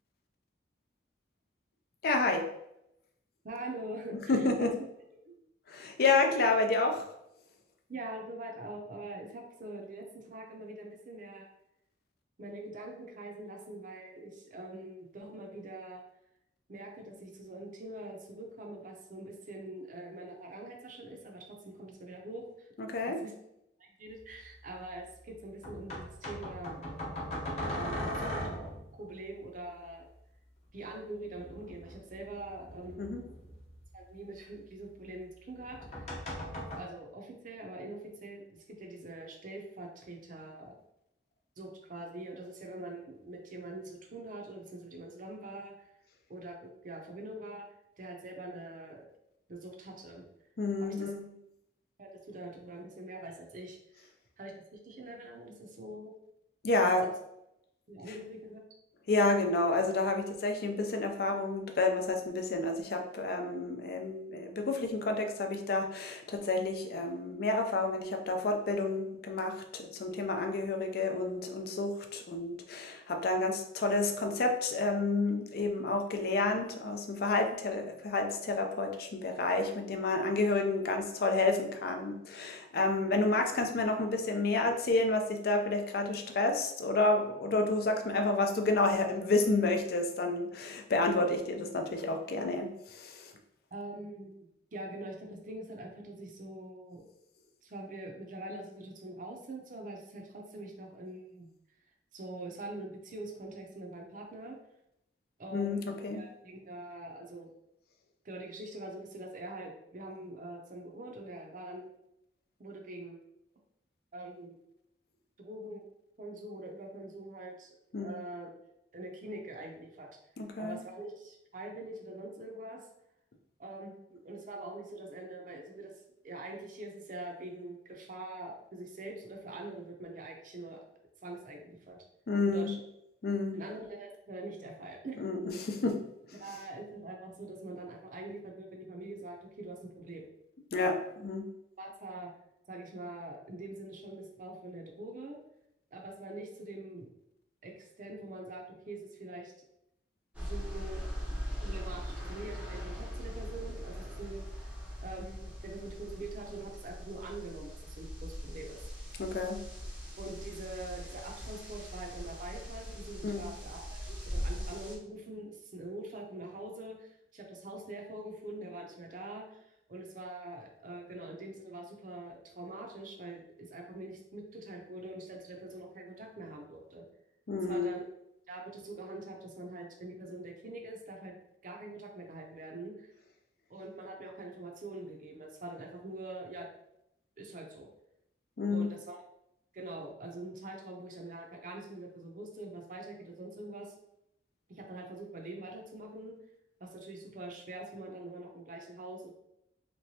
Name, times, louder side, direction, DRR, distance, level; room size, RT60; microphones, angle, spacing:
voice 1, 2.0-2.4 4.3-4.7 5.7-7.1 22.9-23.2 33.0-33.2 50.6-51.2 56.6-57.1 59.1-92.7 93.0-93.3 105.5-106.2 117.9-118.1 120.4-120.8 132.3-132.7 133.2-133.6 135.2-136.0 140.7-141.5 159.2-159.6 163.2-163.4 177.5-177.9 188.6-188.9, left 3 dB, 55° left, 5 dB, 0.4 m, -30 dB
voice 2, 3.4-4.7 5.3-5.4 7.9-11.5 12.4-16.0 16.7-22.7 23.0-23.3 23.8-26.8 27.7-28.3 28.9-30.1 30.7-33.2 33.9-36.1 36.7-40.8 41.6-45.9 46.3-47.7 48.0-49.0 49.5-50.2 50.8-51.1 52.0-54.1 54.4-54.5 54.8-56.1 57.0-57.1 57.9-58.6 92.3-92.5 93.7-94.4 94.7-97.1 97.6-101.5 102.1-104.6 105.4-105.9 106.1-107.5 108.2-111.9 112.6-113.2 114.1-114.6 115.4-115.9 116.2-117.7 118.0-118.5 118.9-120.1 120.6-122.9 123.6-125.9 126.2-130.8 131.2-132.0 132.4-132.8 133.5-135.7 136.4-140.3 141.8-142.3 142.7-145.4 145.9-147.1 147.6-149.5 150.4-151.1 151.6-158.9 160.2-177.1 177.7-178.0 178.5-181.3 181.6-183.1 183.7-186.7 187.4-187.9 188.7-189.2 189.7-193.9 194.7-196.4 196.8-199.3, right 2 dB, 45° right, 1 dB, 0.6 m, -44 dB
sound 1, 24.2-24.3 25.6-28.9 31.3-34.0 35.6-36.8, equal, 35° left, 0.8 m, -39 dB
sound 2, 150.3-165.0, equal, 5° right, 0.6 m, -40 dB
3.2 x 3.0 x 2.7 m, 0.80 s
head